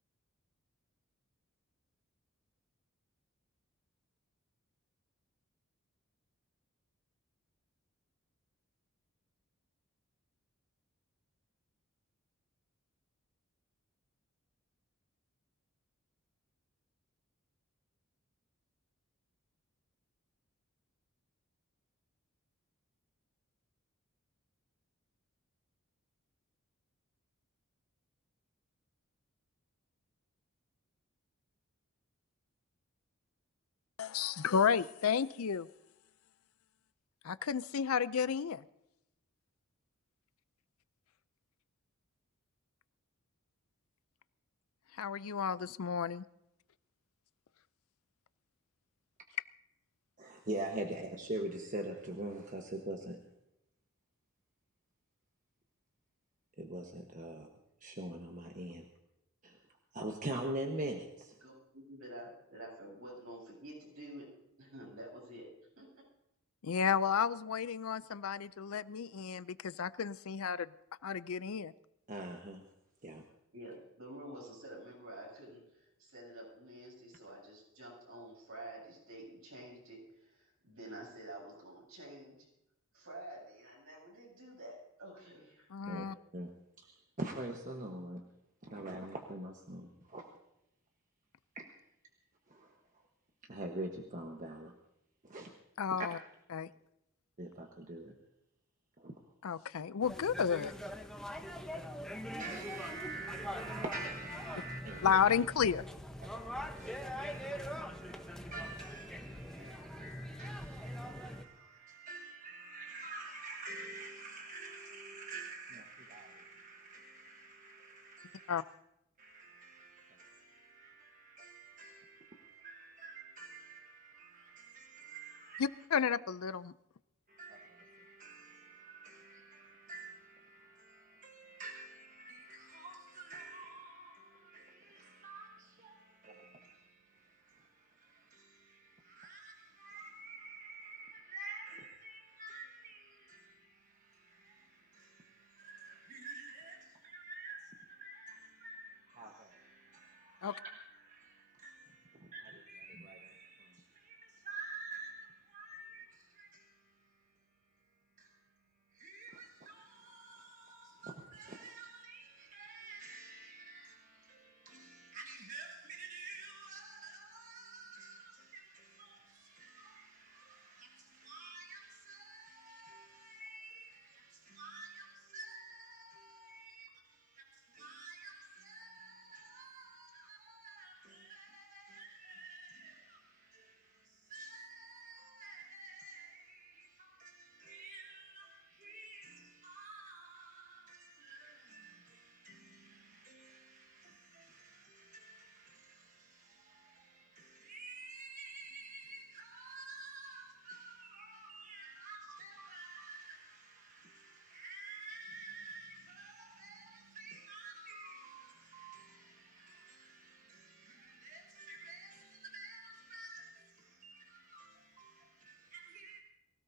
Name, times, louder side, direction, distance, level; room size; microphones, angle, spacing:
voice 1, 34.0-35.7 37.2-38.6 45.0-46.2 66.6-70.7 71.0-71.7 85.7-86.1 95.8-96.2 96.5-96.7 99.4-100.7 105.0-105.8 118.5-118.6 125.6-126.7 150.4-150.6, left 7 dB, 75° left, 0.5 m, -32 dB
voice 2, 50.2-53.2 56.6-57.5 57.8-58.9 59.4-59.6 59.9-61.4 72.1-72.6 73.0-73.2 85.8-86.0 86.3-86.5 86.8-88.2 88.6-90.3 91.5-91.6 92.5-92.7 93.4-94.7 95.2-95.5 95.9-96.1 97.4-98.1 99.0-99.2 102.4-105.2 106.2-118.6 119.2-125.7 127.3-156.8 158.2-158.3 158.9-216.2, right 2 dB, 35° right, 1.2 m, -47 dB
voice 3, 61.4-64.3 64.6-65.5 65.8-66.1 73.5-82.3 82.9-86.1, right 1 dB, 70° right, 8.0 m, -50 dB
sound 1, 100.0-111.4, equal, 5° left, 0.9 m, -43 dB
23.5 x 16.5 x 2.8 m
head